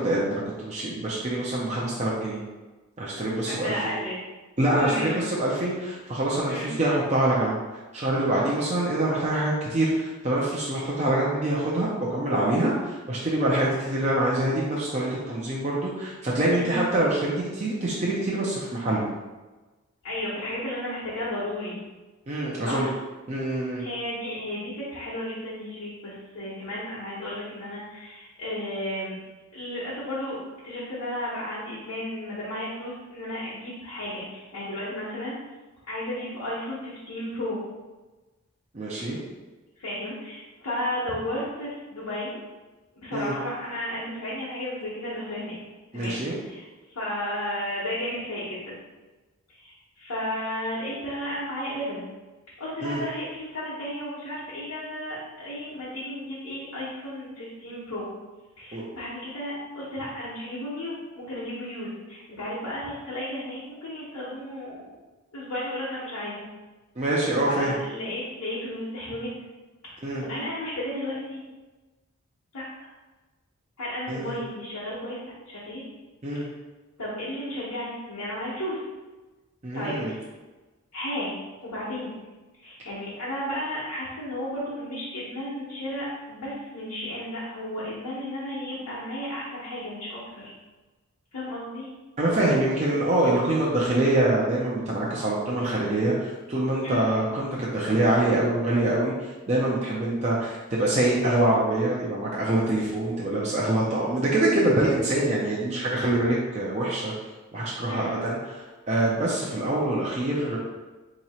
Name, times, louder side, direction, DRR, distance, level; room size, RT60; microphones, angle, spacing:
voice 1, 0.0-2.4 3.0-3.9 4.6-7.6 7.9-19.1 22.3-22.9 23.3-23.9 38.7-39.2 43.1-43.3 45.9-46.4 52.8-53.0 58.7-58.8 67.0-67.7 70.0-70.2 74.1-74.3 76.2-76.4 79.6-80.1 92.2-107.1 107.5-110.6, right 1 dB, 30° right, -5 dB, 0.5 m, -25 dB
voice 2, 3.4-4.2 4.8-5.2 6.4-6.7 16.5-16.8 20.0-21.8 22.6-23.0 23.8-29.2 29.5-35.4 35.9-37.6 39.8-42.4 43.0-45.6 45.9-46.2 46.4-48.8 49.5-52.0 52.6-58.1 58.6-65.0 65.3-66.5 67.5-69.4 70.2-71.4 72.5-72.9 73.8-75.2 75.5-75.8 77.0-78.8 79.7-80.2 80.9-82.2 82.6-90.5 91.3-91.9 96.8-97.2 107.9-108.2, left 1 dB, 90° left, -9 dB, 1.0 m, -33 dB
2.9 x 2.8 x 4.2 m, 1.2 s
head